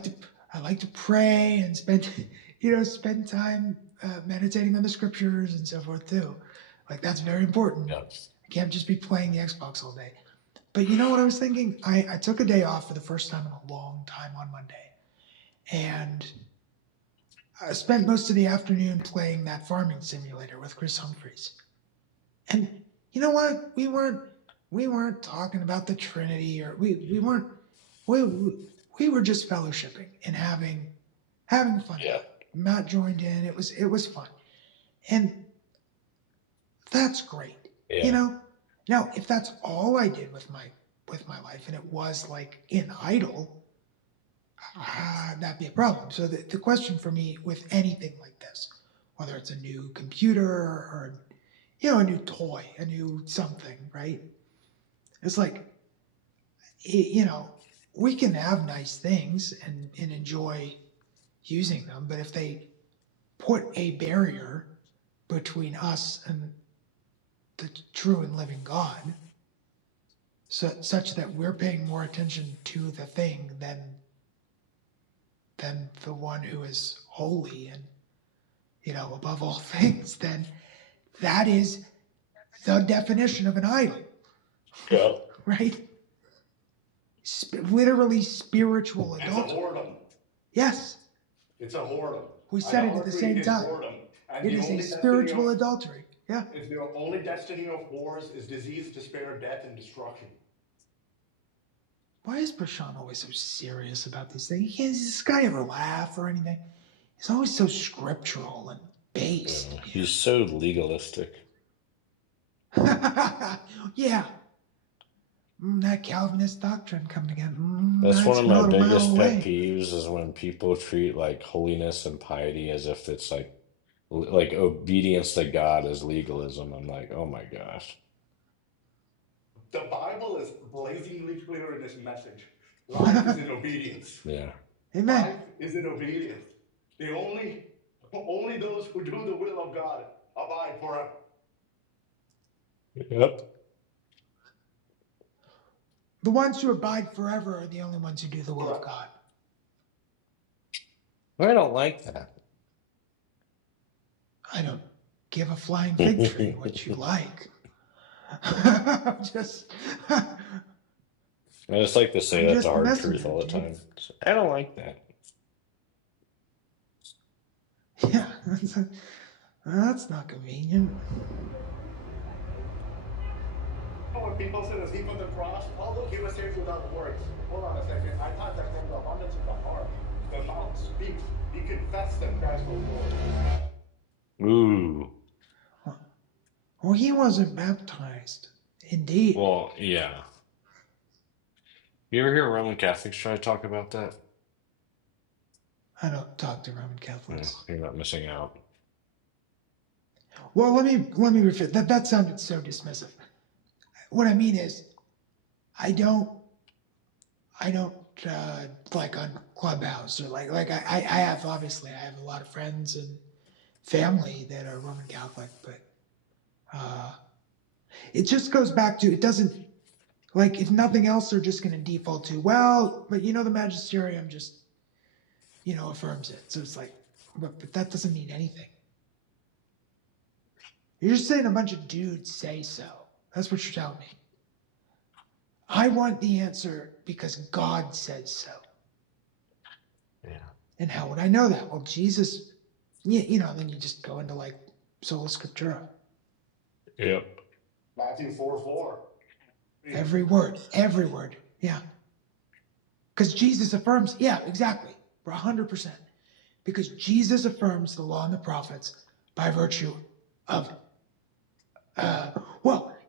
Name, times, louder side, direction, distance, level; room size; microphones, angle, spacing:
voice 1, 0.0-7.9 8.5-10.1 10.7-14.9 15.7-16.3 17.6-21.5 22.5-22.7 23.1-24.2 24.7-27.4 28.1-28.5 28.9-30.9 31.5-32.2 32.5-34.3 35.0-35.3 36.9-37.5 38.0-38.3 38.9-40.7 41.1-43.5 44.6-48.7 49.2-51.2 51.8-54.2 55.2-55.5 56.8-57.5 57.9-60.8 61.4-62.6 63.4-64.6 65.3-66.5 67.6-69.1 70.5-74.0 75.6-77.9 78.8-80.9 81.1-81.8 82.6-84.0 84.7-85.0 85.5-85.8 87.2-89.4 90.5-91.0 92.5-93.7 94.4-96.0 96.3-96.4 102.3-106.6 107.2-108.9 109.2-110.1 112.7-114.3 115.6-119.4 132.9-133.4 134.9-135.3 146.2-149.1 154.4-154.8 155.3-156.5 156.7-157.5 158.0-160.6 162.3-163.7 168.0-169.3 169.7-171.5 185.8-186.0 186.8-188.4 188.8-189.4 196.0-197.6 200.3-203.3 204.0-204.8 205.8-206.2 207.5-207.9 208.2-213.2 213.9-215.8 216.7-217.2 217.9-219.5 220.3-224.5 225.7-226.9 227.4-228.7 231.0-233.0 233.3-234.1 235.7-238.6 240.8-242.4 243.0-244.5 245.0-245.9 249.9-251.3 251.6-251.8 253.2-254.9 255.3-256.0 256.7-258.9 259.4-260.0 260.5-260.7 262.0-262.8, right 11 dB, 75° right, 2.9 m, -27 dB
voice 2, 7.9-8.3 10.9-11.2 32.0-32.2 37.9-38.2 84.9-85.2 109.5-111.3 118.0-123.5 124.1-127.9 134.3-134.6 143.0-143.3 151.4-152.3 156.0-157.0 161.7-165.0 184.4-185.1 189.4-190.3 192.1-194.1 197.3-198.5 240.2-240.5 247.0-247.2, left 14 dB, 80° left, 2.9 m, -26 dB
voice 3, 89.2-89.9 91.6-92.3 92.6-94.0 94.3-95.4 96.5-100.3 129.7-134.2 135.1-135.3 135.6-136.4 137.0-137.6 138.1-140.0 140.4-141.1 148.6-148.8 174.1-179.9 180.3-183.1 248.0-248.9 249.8-250.0, left 1 dB, 35° left, 5.2 m, -34 dB
sound 1, 170.7-183.6, equal, 45° right, 5.5 m, -33 dB
27.5 x 12.0 x 3.1 m
omnidirectional pair, 5.3 m